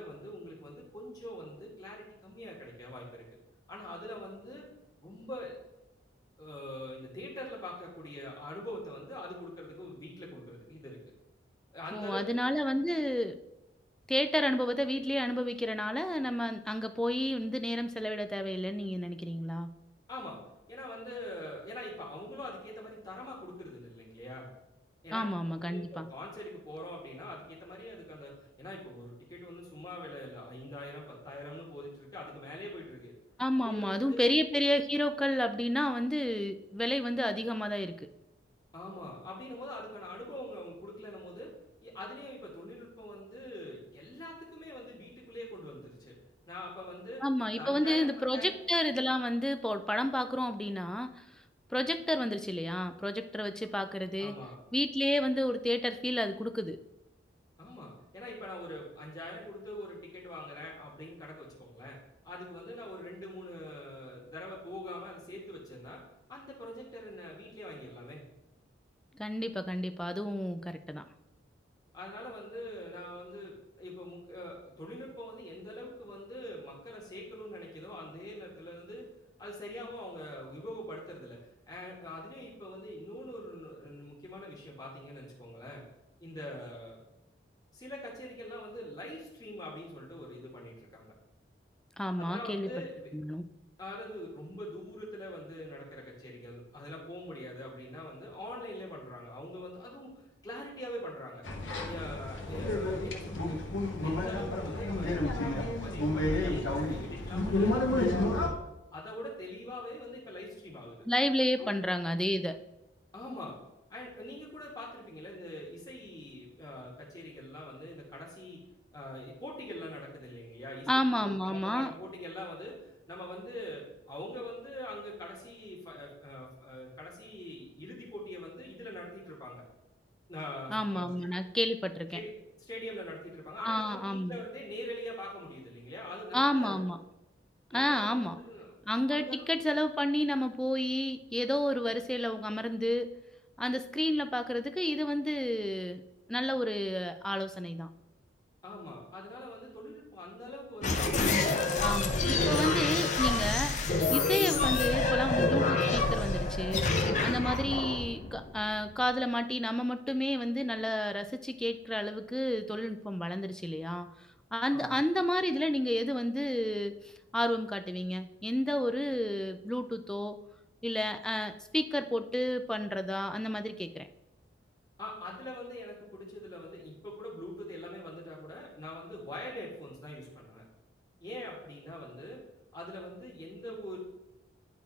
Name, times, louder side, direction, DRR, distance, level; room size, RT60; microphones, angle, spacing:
voice 1, 0.0-3.3 3.7-4.7 5.0-5.6 6.4-11.1 11.7-12.4 12.7-12.8 20.1-20.4 20.7-24.5 25.0-25.2 25.6-33.1 33.6-34.3 38.7-41.5 41.8-46.2 46.5-47.2 47.6-48.5 54.2-54.6 57.6-62.0 62.2-68.3 71.9-79.1 79.4-85.8 86.2-87.0 87.7-91.1 92.2-93.1 93.8-100.1 100.4-101.4 101.8-103.6 104.0-108.6 108.9-111.1 111.6-111.8 113.1-113.6 113.9-118.6 118.9-129.6 130.3-131.3 132.1-132.3 132.6-136.9 137.7-138.7 139.1-139.5 148.6-152.5 164.7-165.0 175.0-180.6 181.2-182.4 182.7-184.0, left 1 dB, 20° left, -3 dB, 1.9 m, -44 dB
voice 2, 11.9-13.4 14.1-19.7 25.1-26.1 33.4-38.1 47.2-51.2 51.7-54.3 54.7-56.8 69.2-71.0 92.0-92.7 93.1-93.4 111.1-112.6 120.9-121.9 130.7-132.2 133.6-134.4 136.3-137.0 137.7-138.4 138.9-143.1 143.6-146.0 146.3-147.9 151.8-153.8 154.1-156.9 157.2-164.1 164.5-170.4 170.8-174.1, left 1 dB, 5° left, 8 dB, 0.3 m, -31 dB
sound 1, 101.4-108.5, left 2 dB, 90° left, 1.2 m, -31 dB
sound 2, 150.8-159.0, left 3 dB, 40° left, 0.7 m, -28 dB
10.5 x 4.1 x 4.1 m, 0.94 s
head